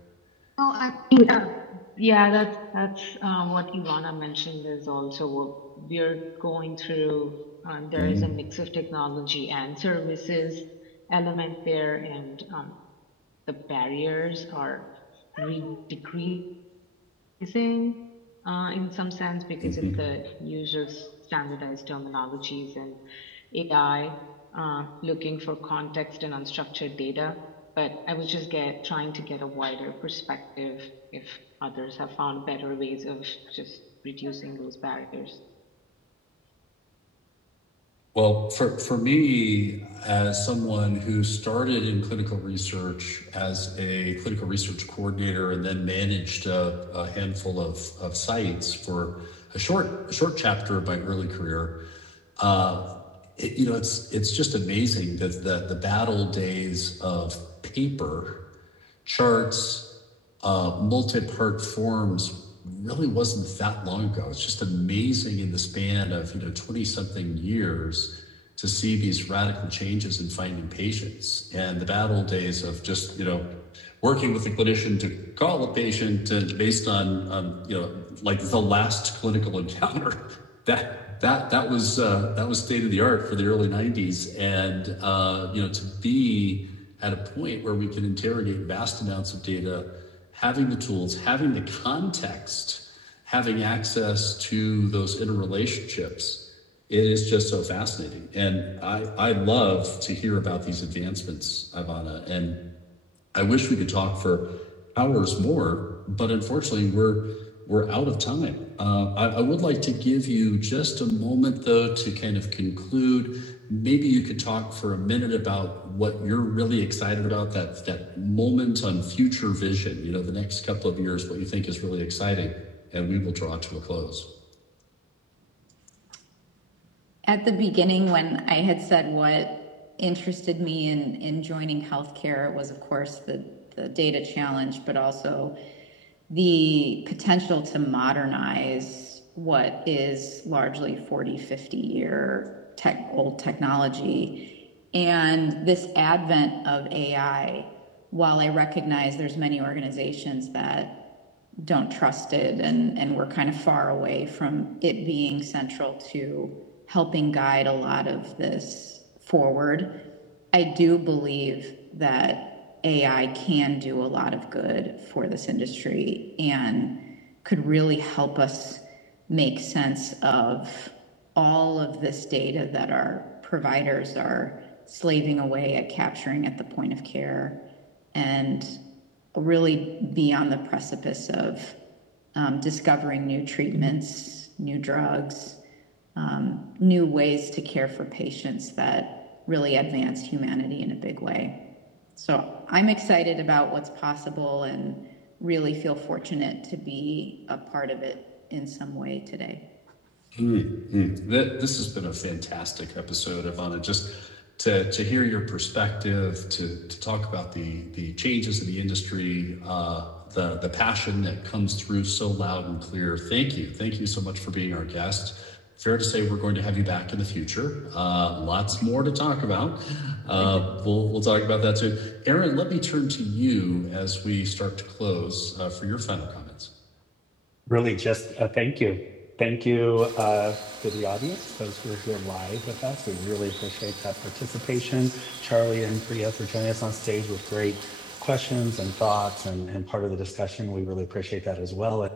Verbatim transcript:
Oh, I mean, uh, yeah, that's that's um, what Ivana mentioned is also what we're going through. Um, there is a mix of technology and services element there, and um, the barriers are re- decreasing uh, in some sense because of Mm-hmm. the use of standardized terminologies and A I uh, looking for context and unstructured data. But I was just get trying to get a wider perspective if others have found better ways of just reducing those barriers. Well, for, for me, as someone who started in clinical research as a clinical research coordinator and then managed a, a handful of, of sites for a short a short chapter of my early career, uh, it, you know, it's it's just amazing that the, the battle days of paper, charts, uh, multi-part forms really wasn't that long ago. It's just amazing in the span of, you know, twenty something years to see these radical changes in finding patients, and the battle days of just, you know, working with a clinician to call a patient and based on, um, you know, like the last clinical encounter. that that that was uh, that was state of the art for the early nineties, and uh, you know, to be at a point where we can interrogate vast amounts of data, having the tools, having the context, having access to those interrelationships, it is just so fascinating. And I, I love to hear about these advancements, Ivana, and I wish we could talk for hours more, but unfortunately we're we're out of time. Uh, I, I would like to give you just a moment though to kind of conclude. Maybe you could talk for a minute about what you're really excited about, that that moment on future vision, you know, the next couple of years, what you think is really exciting, and we will draw to a close. At the beginning, when I had said what interested me in, in joining healthcare was, of course, the, the data challenge, but also the potential to modernize what is largely forty, fifty year tech, old technology. And this advent of A I, while I recognize there's many organizations that don't trust it and, and we're kind of far away from it being central to helping guide a lot of this forward, I do believe that A I can do a lot of good for this industry and could really help us make sense of all of this data that our providers are slaving away at capturing at the point of care, and really be on the precipice of um, discovering new treatments, new drugs, um, new ways to care for patients that really advance humanity in a big way. So I'm excited about what's possible and really feel fortunate to be a part of it in some way today. Mm-hmm. This has been a fantastic episode, Ivana. Just to, to hear your perspective, to, to talk about the, the changes in the industry, uh, the, the passion that comes through so loud and clear. Thank you. Thank you so much for being our guest. Fair to say we're going to have you back in the future. Uh, lots more to talk about. Uh, we'll, we'll talk about that soon. Erin, let me turn to you as we start to close uh, for your final comments. Really just a thank you. Thank you uh, to the audience, those who are here live with us. We really appreciate that participation. Charlie and Priya for joining us on stage with great questions and thoughts and, and part of the discussion. We really appreciate that as well.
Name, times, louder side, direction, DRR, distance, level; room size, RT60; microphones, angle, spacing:
voice 1, 0.6-1.5 2.0-5.5 5.8-7.4 7.6-10.6 11.1-12.7 13.5-14.8 15.3-16.4 17.4-18.0 18.4-24.1 24.5-27.4 27.8-33.8 34.0-35.4, left 3 dB, 65° left, 9 dB, 1.8 m, -28 dB
voice 2, 8.0-8.3 19.6-20.0 38.1-52.8 53.4-58.4 59.1-59.8 60.4-62.3 62.6-68.2 68.6-73.4 73.7-80.4 80.7-86.6 87.0-89.8 90.3-96.4 96.9-102.6 103.3-104.4 105.0-105.8 106.1-107.2 107.7-122.5 122.9-124.3 200.3-226.7, left 1 dB, 30° left, 7 dB, 2.0 m, -26 dB
voice 3, 127.3-129.5 130.0-133.5 133.8-135.5 136.3-142.5 142.8-144.6 144.9-147.6 148.1-150.9 151.6-156.5 156.9-159.0 159.3-159.9 160.5-162.4 162.8-166.9 167.4-168.8 169.3-170.9 171.4-174.5 174.9-177.5 178.1-178.8 179.3-181.7 182.3-185.5 186.2-189.1 189.5-191.6 192.2-195.0 195.4-198.2 198.5-199.6 218.9-219.1 220.3-220.5, right 3 dB, 60° right, 11 dB, 1.5 m, -25 dB
voice 4, 227.7-229.0 229.4-230.6 230.8-242.1, equal, ahead, 8 dB, 0.7 m, -27 dB
sound 1, 230.0-239.5, right 4 dB, 25° right, 2.6 m, -40 dB
21.5 x 18.0 x 9.3 m, 1.4 s
head